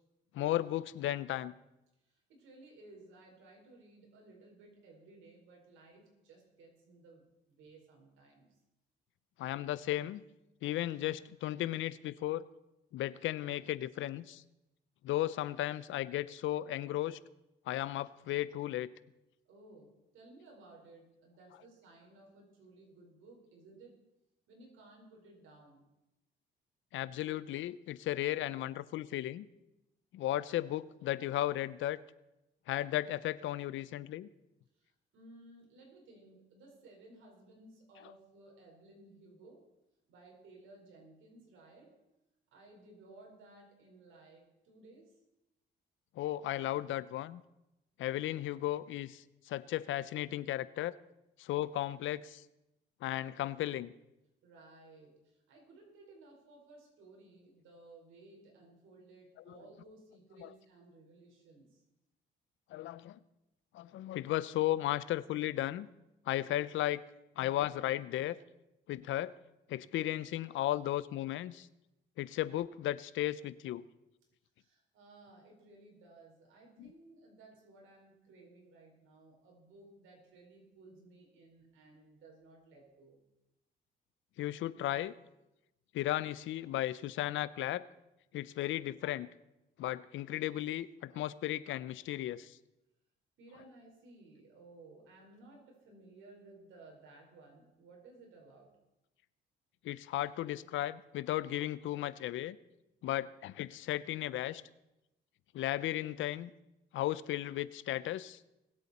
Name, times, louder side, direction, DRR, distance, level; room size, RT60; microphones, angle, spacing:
voice 1, 0.3-1.5 9.4-10.2 10.6-12.4 12.9-14.4 15.0-17.2 17.7-18.9 26.9-29.5 30.1-32.0 32.7-34.3 46.2-47.4 48.0-50.9 51.4-52.4 53.0-53.9 59.5-59.6 60.4-60.5 62.7-63.2 63.7-65.9 66.3-67.0 67.4-68.4 68.9-69.3 69.7-71.7 72.2-73.8 76.8-76.9 84.4-85.1 85.9-87.8 88.3-89.3 89.8-92.6 99.8-102.6 103.0-104.6 105.5-106.5 106.9-108.4, left 14 dB, 80° left, 18 dB, 0.6 m, -35 dB
voice 2, 2.0-8.6 19.4-24.0 24.5-25.9 34.7-39.6 40.1-42.0 42.5-45.2 54.4-61.8 74.6-83.2 93.4-98.7, right 2 dB, 85° right, 0 dB, 4.6 m, -58 dB
22.0 x 8.3 x 4.2 m, 0.93 s
cardioid pair, 90°, 20 cm